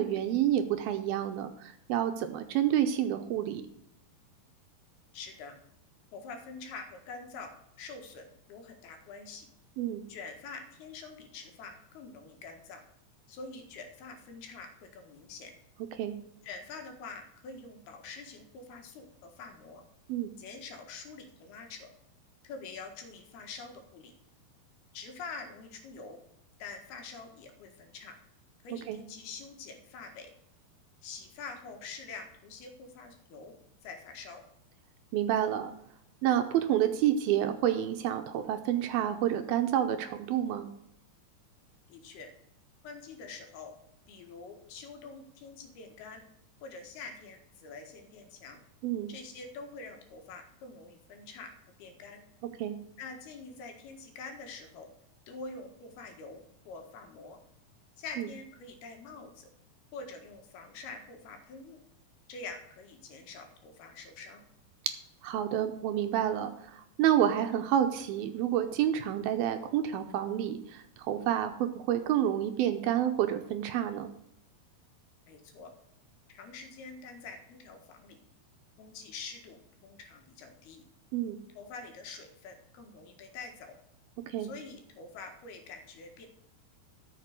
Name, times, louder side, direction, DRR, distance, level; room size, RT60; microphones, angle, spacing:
voice 1, 0.0-3.6 9.8-10.0 16.0-16.2 20.1-20.3 28.9-29.0 35.1-35.7 36.2-40.7 48.8-49.1 52.6-52.8 58.2-58.3 65.2-74.1 81.1-81.4 84.3-84.5, right 11 dB, 80° right, 7 dB, 2.4 m, -29 dB
voice 2, 5.1-5.6 6.1-7.5 7.8-9.5 10.1-12.8 13.3-15.5 16.4-19.8 20.4-21.9 22.4-24.1 24.9-26.2 26.6-28.2 28.6-30.3 31.0-33.6 33.8-34.4 41.9-42.3 42.8-43.7 44.1-46.2 46.6-48.6 49.1-51.5 51.8-52.2 53.0-54.9 55.3-57.4 58.0-59.5 59.9-61.8 62.3-64.5 75.3-75.7 76.3-78.2 78.8-80.8 81.5-83.8 84.4-86.3, left 4 dB, 75° left, 5 dB, 3.4 m, -46 dB
13.0 x 6.7 x 6.5 m, 0.79 s
omnidirectional pair, 4.7 m